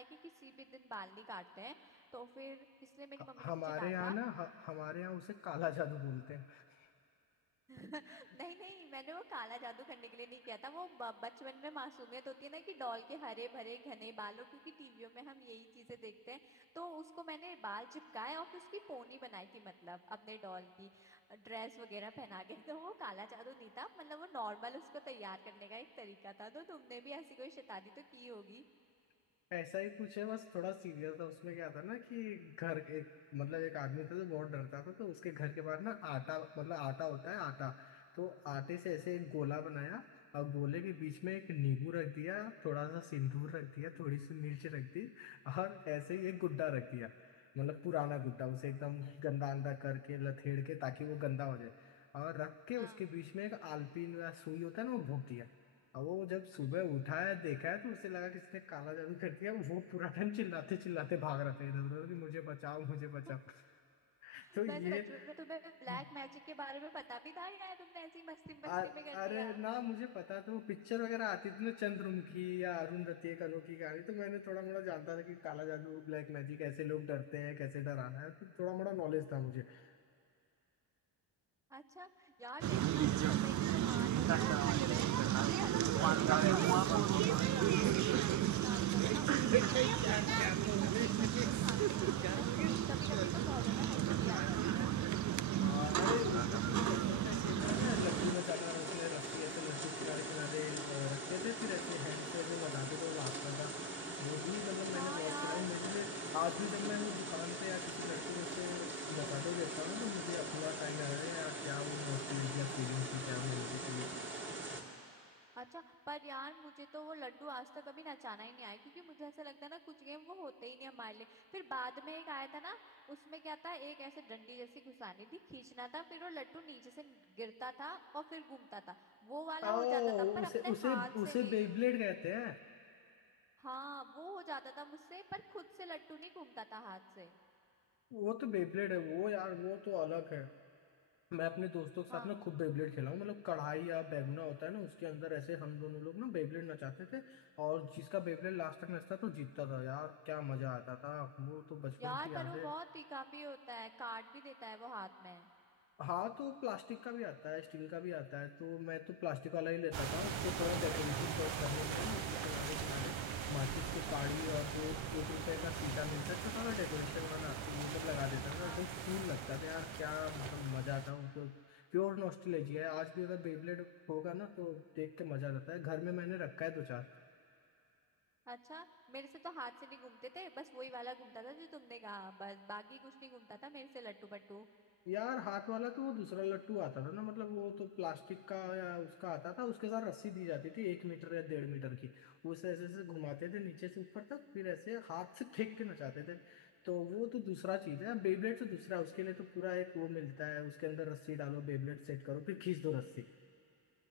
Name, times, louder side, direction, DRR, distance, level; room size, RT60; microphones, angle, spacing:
voice 1, 0.0-4.2 5.6-5.8 7.7-28.6 33.4-33.6 52.8-53.0 56.6-56.8 63.3-63.4 64.4-69.6 81.7-94.9 104.9-105.7 115.6-130.0 130.3-131.7 133.6-137.3 142.1-142.4 152.0-155.5 168.6-168.9 178.5-184.7, right 1 dB, 5° right, 10 dB, 1.1 m, -48 dB
voice 2, 3.4-6.9 8.1-8.2 29.5-55.5 55.9-63.7 64.2-65.2 65.9-66.0 68.6-80.0 95.6-114.1 129.6-132.6 138.1-140.5 141.3-152.7 156.0-177.1 185.1-203.3, left 13 dB, 75° left, 9 dB, 0.7 m, -40 dB
sound 1, 82.6-98.3, right 12 dB, 40° right, 0.4 m, -33 dB
sound 2, 97.6-114.8, right 2 dB, 25° right, 2.7 m, -42 dB
sound 3, 159.9-171.1, right 8 dB, 75° right, 1.2 m, -41 dB
25.5 x 16.0 x 8.4 m, 2.7 s
cardioid pair, 75°, 47 cm